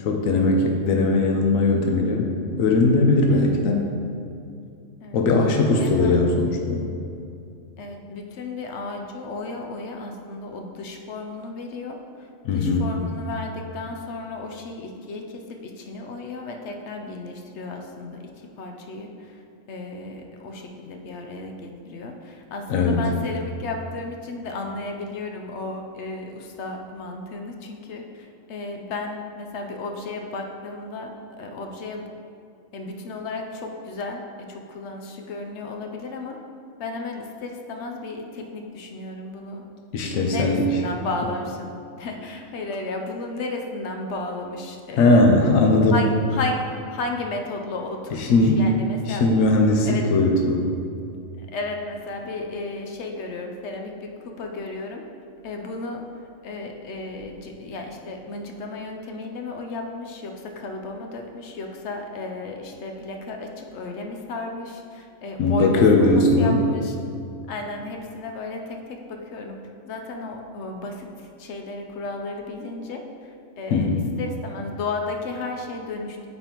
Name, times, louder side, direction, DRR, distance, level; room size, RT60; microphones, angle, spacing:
voice 1, 0.0-2.3 2.5-3.8 5.1-6.9 12.4-12.9 22.7-23.0 39.9-40.7 45.0-45.9 48.1-48.6 49.1-50.7 65.4-66.6 73.7-74.1, left 2 dB, 90° left, 2 dB, 1.0 m, -19 dB
voice 2, 3.3-3.6 5.0-5.3 5.8-6.2 7.8-12.0 12.5-18.3 18.6-19.4 19.7-28.0 28.5-32.0 32.7-36.4 36.8-39.6 40.1-45.6 45.9-49.3 49.9-50.1 51.4-55.0 55.4-56.1 56.4-67.0 67.5-69.6 69.8-73.3 73.6-76.3, left 3 dB, 65° left, 3 dB, 0.8 m, -33 dB
8.7 x 4.0 x 3.0 m, 2.6 s
omnidirectional pair, 1.4 m